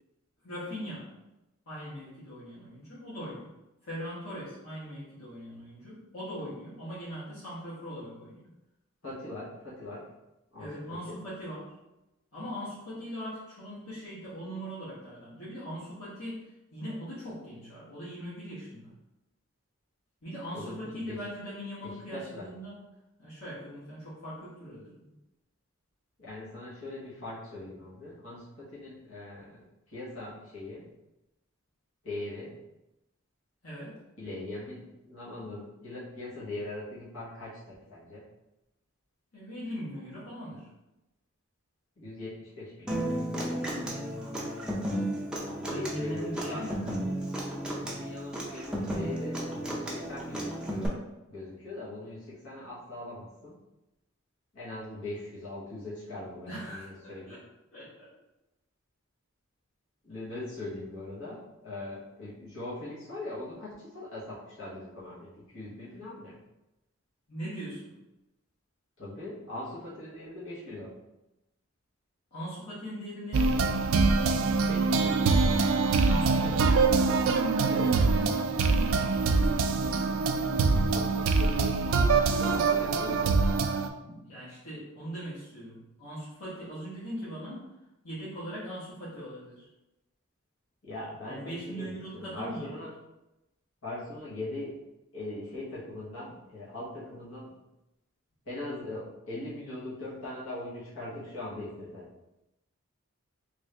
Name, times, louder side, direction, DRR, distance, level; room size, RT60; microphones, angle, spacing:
voice 1, 0.4-1.2 1.7-3.6 3.8-8.5 10.6-11.7 12.3-18.9 20.2-22.8 23.2-25.1 33.6-34.0 39.3-40.7 43.6-44.5 45.6-46.8 49.7-49.9 56.5-56.9 57.3-57.4 57.7-58.1 67.3-68.0 72.3-73.7 76.0-76.7 78.7-79.3 84.0-87.7 88.0-89.7 91.2-92.7, equal, 90° left, -10 dB, 1.2 m, -40 dB
voice 2, 9.0-10.0 10.5-11.2 20.5-21.2 21.8-22.5 26.2-30.9 32.0-32.5 34.2-38.2 42.0-43.2 45.7-46.7 47.7-51.0 51.3-53.6 54.5-57.4 60.0-66.3 69.0-70.9 74.7-75.4 77.7-78.0 80.9-83.4 83.8-83.9 90.8-92.9 93.8-94.8 95.1-97.5 98.4-102.0, left 2 dB, 70° left, -8 dB, 1.3 m, -41 dB
Human voice / Acoustic guitar, 42.9-50.9, right 1 dB, 5° right, 0.5 m, -34 dB
sound 1, 73.3-83.9, right 4 dB, 65° right, 0.3 m, -24 dB
3.2 x 2.7 x 3.2 m, 0.94 s
head